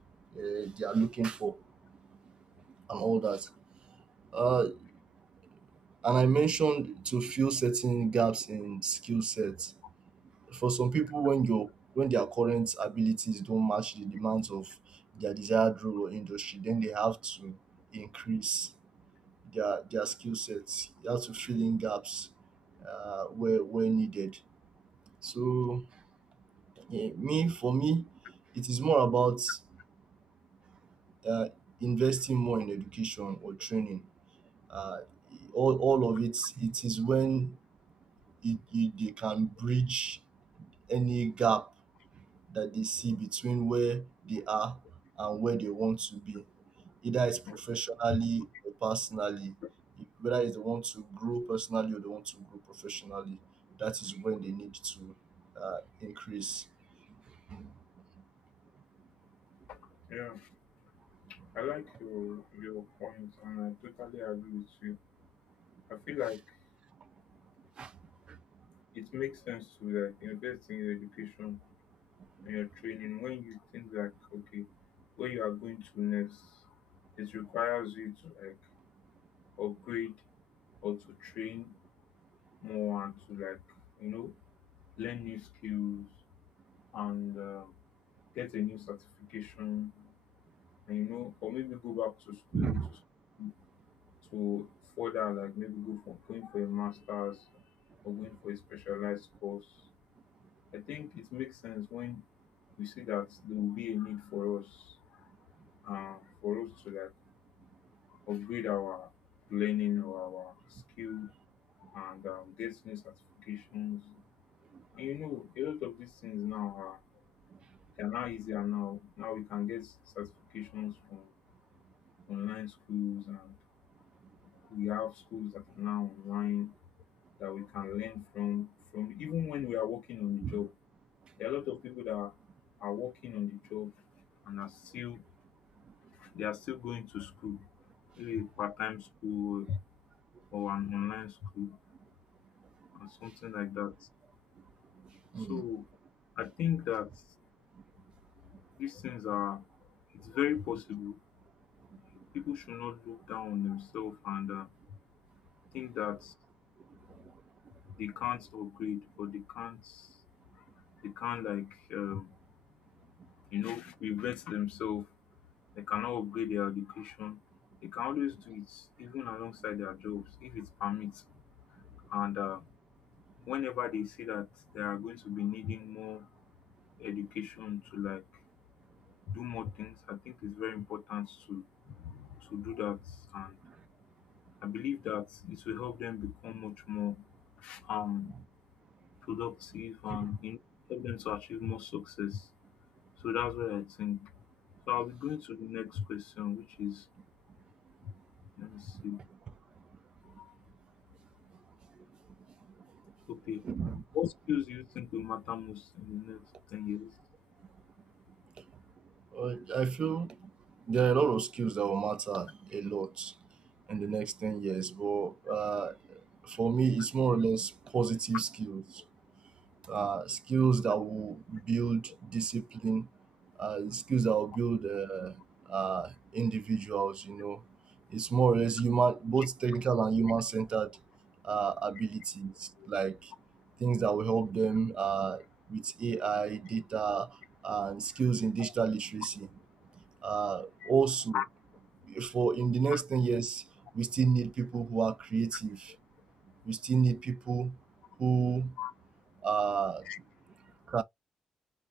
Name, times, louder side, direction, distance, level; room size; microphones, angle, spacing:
voice 1, 0.3-1.6 2.9-3.5 4.3-4.8 6.0-9.7 10.5-11.7 12.0-14.7 15.2-17.6 17.9-18.7 19.5-22.3 22.8-24.4 25.2-25.8 26.9-28.1 28.6-29.6 31.2-31.5 31.8-34.0 34.7-35.0 35.4-37.6 38.4-40.2 40.9-41.7 42.5-44.8 45.2-46.4 47.0-49.5 50.2-52.2 52.8-53.4 53.8-55.1 55.6-56.6 57.5-57.7 67.8-67.9 92.5-92.9 130.4-130.6 145.3-145.6 190.1-190.2 203.6-204.0 209.3-210.3 210.9-213.3 213.9-215.9 216.5-218.8 219.9-223.1 223.6-225.4 225.7-227.6 228.1-231.0 231.4-233.3 233.8-235.4 235.7-237.3 237.6-239.3 240.2-241.4 242.1-243.6 243.9-245.9 246.7-247.7 248.2-248.7 249.4-250.1 250.9-251.0, right 6 dB, 55° right, 0.4 m, -30 dB
voice 2, 60.1-60.5 61.3-65.0 65.9-66.4 68.9-71.6 72.4-74.7 75.2-76.5 77.2-78.6 79.6-80.2 80.8-81.7 82.6-83.6 84.0-84.3 85.0-86.1 86.9-87.7 88.4-90.1 90.9-92.8 93.4-93.5 94.3-94.7 95.0-97.4 98.0-99.7 100.7-102.2 102.8-105.0 105.8-107.1 108.3-109.1 109.5-111.3 111.9-113.1 113.5-114.2 114.9-117.0 118.0-121.3 122.3-123.6 124.7-126.7 127.4-130.7 131.4-132.3 132.8-133.9 134.5-135.2 136.2-137.7 138.2-139.8 140.5-141.8 142.9-144.0 145.5-145.9 146.4-147.1 148.8-149.6 150.1-151.2 152.3-154.7 155.7-156.3 158.0-160.1 161.0-162.3 163.5-165.1 165.8-167.4 167.8-171.2 172.1-172.6 173.5-174.5 174.7-176.3 177.0-178.2 179.3-183.6 184.6-187.2 187.6-188.3 189.3-190.6 190.9-192.5 193.2-194.3 194.9-197.0 198.0-198.1 198.6-199.2 200.4-200.5 203.3-203.6 204.1-207.1 215.5-215.6 232.8-232.9 238.6-238.7 240.8-240.9 241.3-241.5 242.9-243.0 248.8-248.9 250.1-250.2, left 11 dB, 85° left, 0.3 m, -37 dB
3.2 x 2.2 x 2.5 m
cardioid pair, 65°, 2 cm